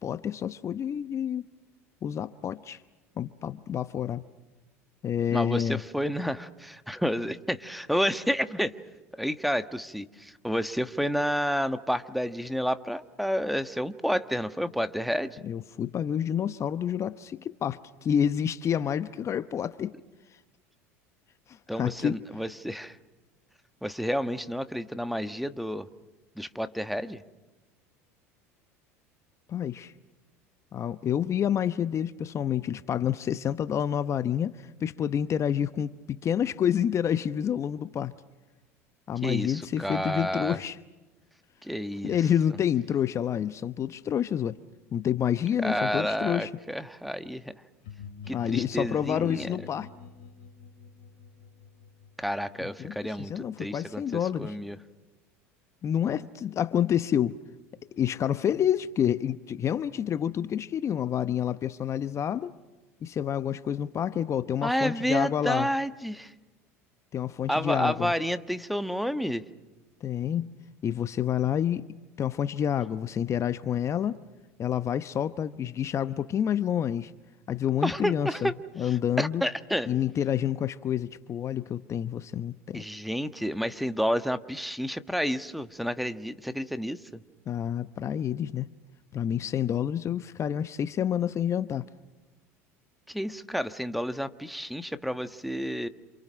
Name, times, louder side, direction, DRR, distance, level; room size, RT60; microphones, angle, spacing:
voice 1, 0.0-1.4 2.0-2.8 3.2-4.2 5.0-5.8 15.4-19.9 21.5-22.2 29.5-29.9 30.7-38.1 39.1-40.8 42.0-44.6 44.9-46.5 48.3-49.9 52.6-54.5 55.8-57.4 58.0-62.5 63.0-65.7 67.1-68.1 70.0-70.5 70.8-71.8 72.2-74.2 74.6-77.1 77.5-78.5 78.8-79.4 79.9-82.8 87.5-88.7 89.1-91.9, left 9 dB, 40° left, 13 dB, 0.9 m, -28 dB
voice 2, 5.3-8.7 9.2-15.4 21.7-23.0 23.8-25.9 26.4-27.2 39.2-40.6 41.6-42.2 45.6-47.5 48.3-49.5 52.2-54.8 64.6-66.3 67.5-69.4 77.8-78.5 78.8-79.9 82.7-87.2 93.1-95.9, equal, ahead, 10 dB, 1.4 m, -30 dB
sound 1, 47.8-53.5, left 6 dB, 65° left, 4.3 m, -47 dB
28.0 x 27.5 x 6.3 m, 1.1 s
hypercardioid pair, 85°, 8 cm